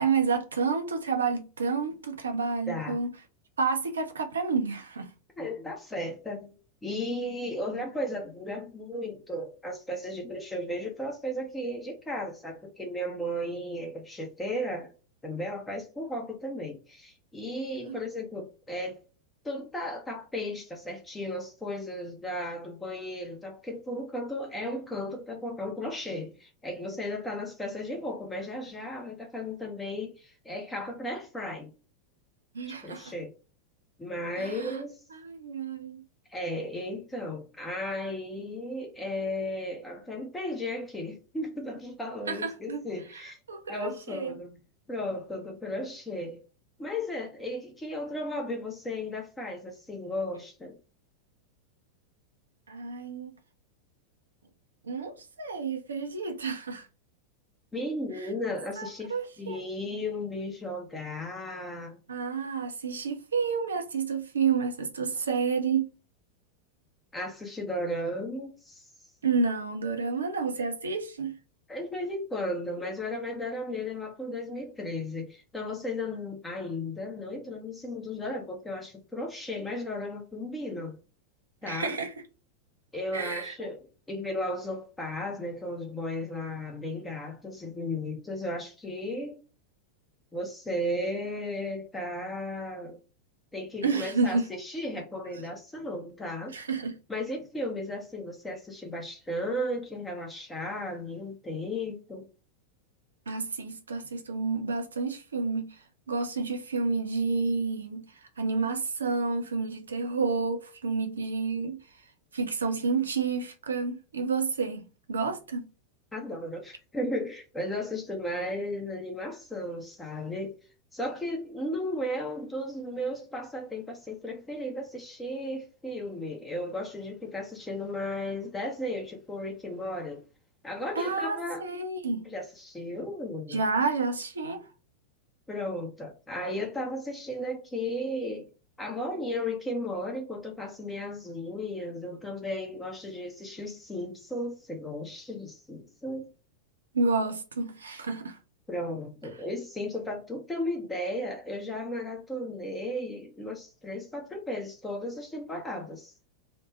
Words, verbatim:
Ai, mas dá tanto trabalho, tanto trabalho, que Dá. eu faço e quero ficar pra mim. É, tá certa. E outra coisa, dura muito as peças de crochê. Eu vejo pelas coisas aqui de casa, sabe? Porque minha mãe é crocheteira também, ela faz por hobby também. E, por exemplo, é, tudo tá, tapete, tá certinho, as coisas da, do banheiro, tá? Porque todo canto é um canto para colocar um crochê. É que você ainda tá nas peças de roupa, mas já já vai estar fazendo também é, capa para airfry de crochê. Mas. Ai, ai. É, então, aí é, até me perdi aqui. Eu tava falando, esqueci. O É o crochê. sono. Pronto, do crochê. Mas é, e que outro hobby você ainda faz, assim, gosta? Ai, não sei, acredita? Menina, Só assistir crochê. filme, jogar. Ah, assiste filme, assisto filme, assisto série. Assistir doramas. Não, dorama não. Você assiste? De vez em quando, mas eu era mais dorameira lá por dois mil e treze. Então você ainda não, ainda não entrou nesse mundo dos doramas, porque eu acho que crochê mais dorama combinam, tá? Eu acho, e ver lá os opás, né, que são os boys lá bem gatos e bonitos, eu acho que você tá, tem que começar a assistir, recomendação, tá? Mas em filmes, assim, você assiste bastante, relaxar ali um tempo. Assisto, assisto bastante filme. Gosto de filme de animação, filme de terror, filme de ficção científica. E você, gosta? Adoro. Mas eu assisto mais animação, sabe? Só que não é um dos meus passatempos assim preferidos assistir filme. Eu gosto de ficar assistindo mais desenho, tipo Rick and Morty. Agora eu Ah, tava. sei. Já assistiu? Já, já assisti. Pronto. Aí eu tava assistindo aqui agorinha Rick and Morty, enquanto eu faço minhas unhas. Eu também gosto de assistir os Simpsons. Você gosta de Simpsons? Gosto. Pronto. Os Simpsons, para tu ter uma ideia, eu já maratonei umas três, quatro vezes, todas as temporadas.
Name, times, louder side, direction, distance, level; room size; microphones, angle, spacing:
voice 1, 0.0-3.1 3.6-5.1 17.9-18.0 32.5-33.1 34.4-34.8 35.2-36.0 42.3-42.8 43.5-44.3 52.7-53.3 54.8-56.8 58.2-58.3 58.8-59.6 62.1-65.9 69.2-71.3 81.7-82.1 83.1-83.7 93.8-94.5 96.5-96.9 103.3-105.8 106.1-108.0 108.4-111.8 112.3-114.8 115.1-115.6 131.0-132.3 133.5-134.6 146.9-148.4, right 4 dB, 70° right, 0.6 m, -30 dB
voice 2, 2.7-3.0 5.4-6.6 6.8-14.9 15.2-19.0 19.4-31.7 32.7-33.3 34.0-35.0 36.3-43.4 43.7-44.6 44.9-46.4 46.8-50.8 57.7-62.0 67.1-68.9 71.7-81.0 81.6-82.0 82.9-89.4 90.3-93.0 93.5-96.5 97.1-102.3 116.1-120.6 120.9-130.2 130.6-131.6 132.2-133.6 135.5-138.5 138.8-146.3 148.7-156.1, left 1 dB, 10° left, 0.7 m, -35 dB
3.1 x 2.1 x 3.0 m
figure-of-eight pair, 90°, 0 cm